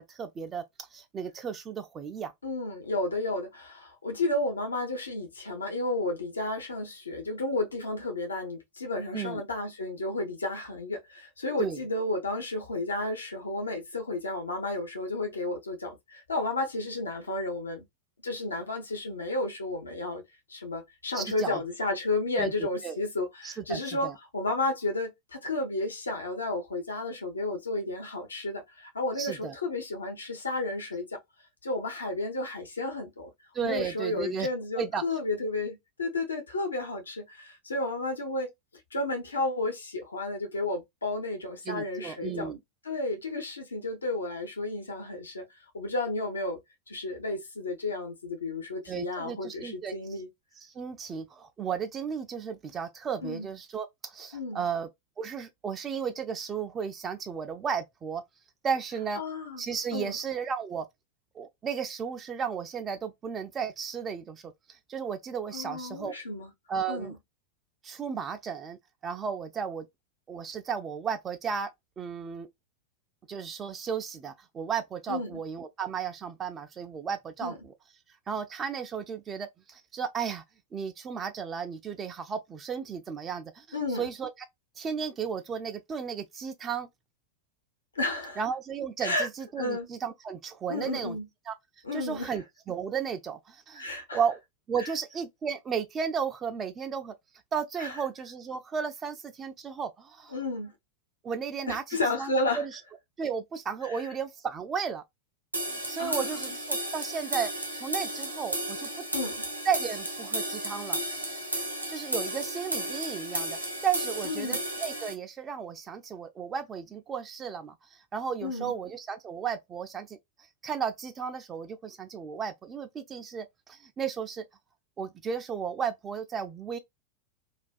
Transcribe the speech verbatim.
特别的那个特殊的回忆啊？嗯，有的有的。我记得我妈妈就是以前嘛，因为我离家上学，就中国地方特别大，你基本上上了嗯，大学，你就会离家很远。所以我记对，得我当时回家的时候，我每次回家，我妈妈有时候就会给我做饺子。但我妈妈其实是南方人，我们就是南方其实没有说我们要什么上车吃饺子，饺子下车对面这种对对，习俗，是只是说的是的，我妈妈觉得她特别想要在我回家的时候给我做一点好吃的，而我那个是的，时候特别喜欢吃虾仁水饺。就我们海边就海鲜很多，我那个时候对对，有一那个阵子就味道，特别特别对对对，特别好吃，所以我妈妈就会专门挑我喜欢的，就给我包那种虾仁给你做，水饺。嗯。对，这个事情就对我来说印象很深，我不知道你有没有就是类似的这样子的，比如说体对，验啊，这个就或者是是一个心经历？心情。我的经历就是比较特别，嗯，就是说，嗯，呃，不是我是因为这个食物会想起我的外婆，但是呢，啊，其实也嗯，是让我我那个食物是让我现在都不能再吃的一种食物。就是我记得我小时哦，为候，什么？嗯，嗯，出麻疹，然后我在我我是在我外婆家，嗯，就是说休息的，我外婆照顾嗯，我，因为我爸妈要上班嘛，所以我外婆照顾嗯，我。然后她那时候就觉得说：“哎呀，你出麻疹了，你就得好好补身体，怎么样子。”所以嗯，说她天天给我做那个炖那个鸡汤，然后是用整只鸡炖的嗯，鸡汤，很纯的那种鸡嗯，汤，就是说嗯，很油的那种。我我就是一天每天都喝，每天都喝，到最后就是说喝了三四天之后，嗯，我那天拿不起鸡汤来想喝了。喝的时候，对，我不想喝，我有点反胃了。所以我就是啊，现到现在从那之后，我就不嗯，再也不喝鸡汤了，就是有一个心理阴影一样的。但是我觉得嗯，那个也是让我想起我我外婆已经过世了嘛，然后有时候嗯，我就想起我外婆，想起看到鸡汤的时候，我就会想起我外婆，因为毕竟是那时候是我觉得是我外婆在无微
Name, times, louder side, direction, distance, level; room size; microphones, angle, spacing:
voice 1, 0.0-2.3 9.1-9.4 11.6-11.8 21.1-21.6 22.4-23.0 23.4-24.1 29.2-29.6 33.5-34.5 34.8-35.0 41.7-42.6 48.9-49.9 50.6-54.9 55.2-58.2 58.6-59.2 59.6-60.9 61.3-66.1 66.7-67.2 67.8-69.9 70.3-71.7 72.0-72.5 73.3-77.7 78.3-80.4 80.7-84.3 84.8-86.9 88.4-91.2 91.5-91.6 91.9-93.9 94.1-94.4 94.7-97.1 97.5-100.4 101.2-102.8 103.2-105.0 105.7-108.9 109.6-111.0 111.9-124.4 125.0-126.8, right 6 dB, 20° right, 0.3 m, -34 dB
voice 2, 2.4-17.8 18.2-20.2 20.5-31.2 31.6-33.3 33.6-38.5 38.9-42.5 42.8-45.4 45.7-46.6 46.9-50.3 53.2-53.5 54.3-54.6 59.2-59.6 59.9-60.2 65.5-66.5 66.9-67.1 75.1-75.4 77.4-77.6 83.7-84.1 87.9-88.4 89.0-89.3 89.6-89.9 90.7-91.2 91.8-92.3 93.8-94.2 94.8-94.9 97.8-97.9 100.3-100.7 101.7-102.6 103.8-104.0 106.0-106.4 109.1-109.4 114.2-114.6 118.4-118.7, left 2 dB, 75° left, 0.6 m, -32 dB
sound 1, 105.5-115.1, right 1 dB, 85° right, 0.6 m, -33 dB
2.4 x 2.2 x 2.3 m
figure-of-eight pair, 90°, 0 cm